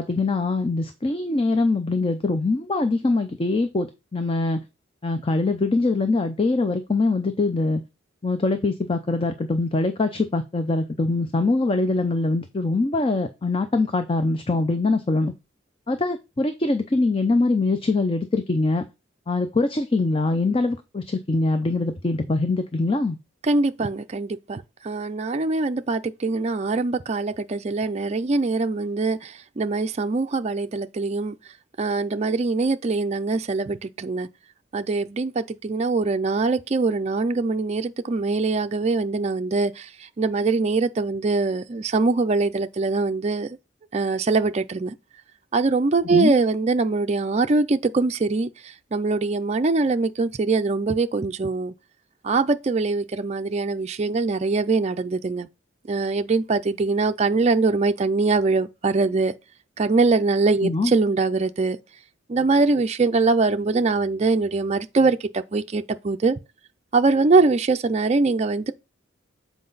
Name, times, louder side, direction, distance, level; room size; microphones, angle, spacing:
voice 1, 0.0-4.6 5.0-7.8 8.2-15.3 15.9-18.8 19.3-23.2 46.1-46.3 60.6-60.9, left 3 dB, 30° left, 0.5 m, -23 dB
voice 2, 23.4-31.3 31.8-34.3 34.7-39.9 40.2-43.5 43.9-44.9 45.5-48.5 48.9-51.7 52.2-55.5 55.9-59.3 59.8-61.8 62.3-66.4 66.9-68.7, right 3 dB, 35° right, 0.4 m, -23 dB
7.6 x 4.6 x 3.9 m
head